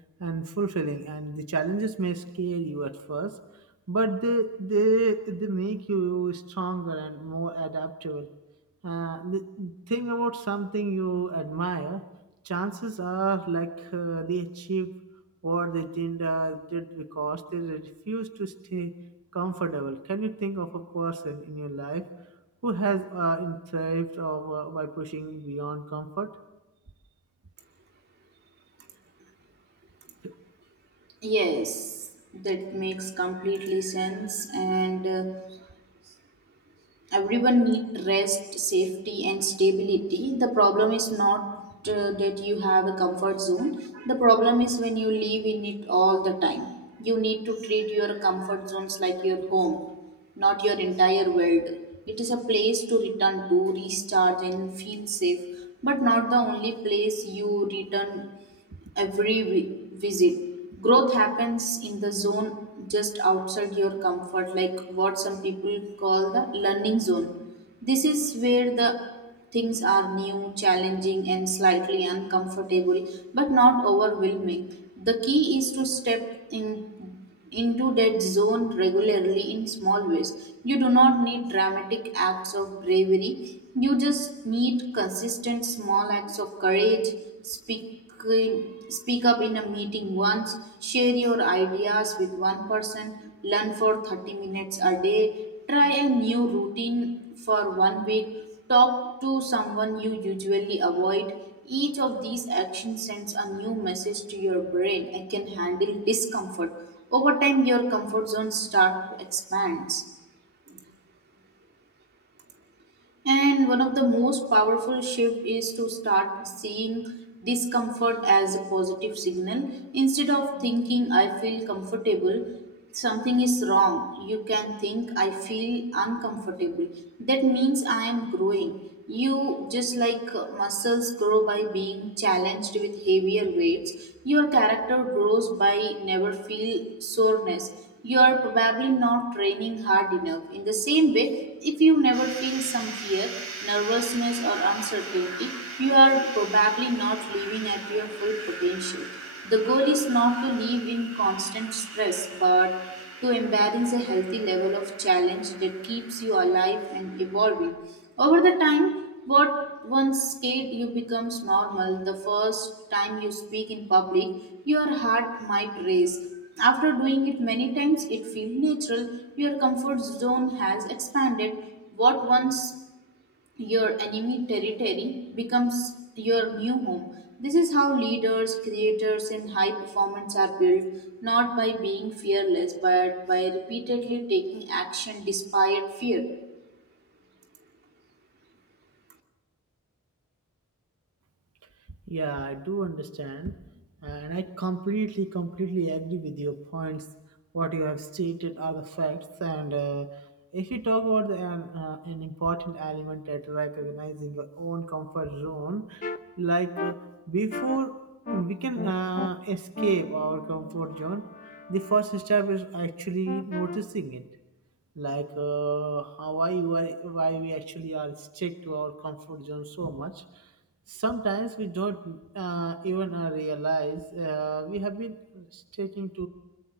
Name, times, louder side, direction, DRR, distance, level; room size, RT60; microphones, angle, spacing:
voice 1, 0.2-3.3 3.9-8.3 8.8-12.0 12.4-14.9 15.4-18.9 19.3-22.1 22.6-26.3 30.2-30.3 43.6-43.7 43.9-44.1 192.1-193.5 194.0-197.0 197.5-200.1 200.5-206.1 206.4-207.0 207.3-207.9 208.3-211.2 211.7-214.2 215.0-220.5 220.9-226.3, right 3 dB, 90° right, 9 dB, 1.0 m, -29 dB
voice 2, 31.2-31.9 32.3-35.3 37.1-41.5 41.8-43.7 44.0-46.7 47.0-49.8 50.4-51.7 52.1-55.4 55.8-58.2 59.0-60.4 60.8-67.3 67.8-69.0 69.5-74.7 75.0-77.2 77.5-80.3 80.6-83.3 83.7-87.1 87.4-87.8 88.2-88.6 88.9-90.5 90.8-93.1 93.4-95.4 95.7-97.1 97.5-98.3 98.7-101.3 101.7-106.7 107.1-110.0 110.7-110.8 113.2-117.0 117.4-119.7 119.9-122.4 122.9-126.9 127.2-128.7 129.1-137.7 138.0-141.3 141.6-143.3 143.6-145.5 145.8-149.1 149.4-152.7 153.2-157.7 158.2-158.9 159.3-164.3 164.7-166.2 166.6-169.1 169.4-171.5 171.9-172.7 173.6-175.9 176.2-177.1 177.4-180.8 181.2-186.3, right 2 dB, 45° right, 4 dB, 2.5 m, -24 dB
sound 1, 142.1-157.7, right 3 dB, 70° right, 6.7 m, -39 dB
sound 2, 206.0-206.2 206.8-206.9 207.5-207.8 208.3-208.4 208.8-209.3 209.8-212.0 213.3-213.8, left 3 dB, 35° left, 0.9 m, -35 dB
25.5 x 22.0 x 7.5 m, 1.0 s
head